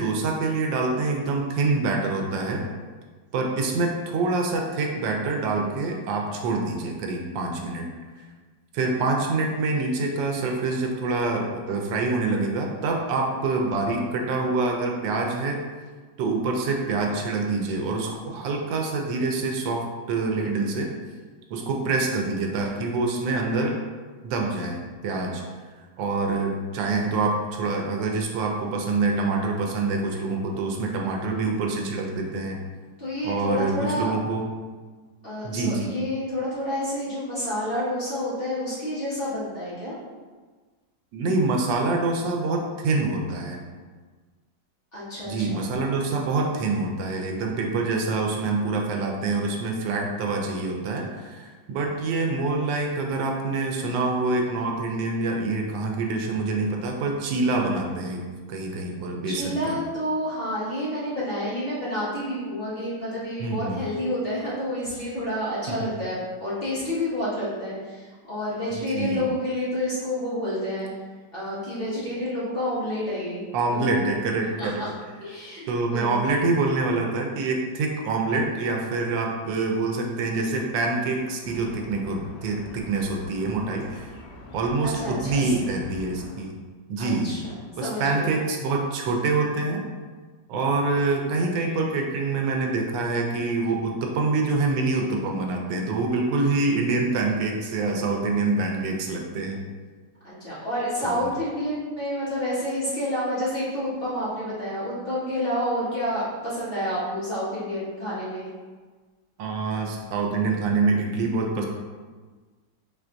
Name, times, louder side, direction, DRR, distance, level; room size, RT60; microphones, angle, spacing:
voice 1, 0.0-2.7 3.3-7.9 8.7-15.6 16.2-20.9 21.5-23.8 24.2-25.4 26.0-32.6 33.2-34.5 35.4-35.9 41.1-43.6 45.3-59.8 63.4-63.8 65.7-65.9 68.8-69.2 73.5-74.8 75.7-84.1 84.5-86.6 86.9-87.3 87.8-89.9 90.5-99.6 101.0-101.3 109.4-111.7, right 3 dB, 80° right, 1 dB, 1.3 m, -26 dB
voice 2, 33.0-34.1 35.2-40.0 44.9-45.6 59.2-70.9 71.3-73.4 73.7-74.0 74.6-74.9 75.2-75.6 75.9-76.2 84.8-85.5 87.0-88.4 100.2-108.5, left 1 dB, 35° left, -11 dB, 1.2 m, -29 dB
sound 1, 81.4-86.4, left 1 dB, 75° left, 1.2 m, -44 dB
4.3 x 3.3 x 2.6 m, 1.4 s
omnidirectional pair, 2.0 m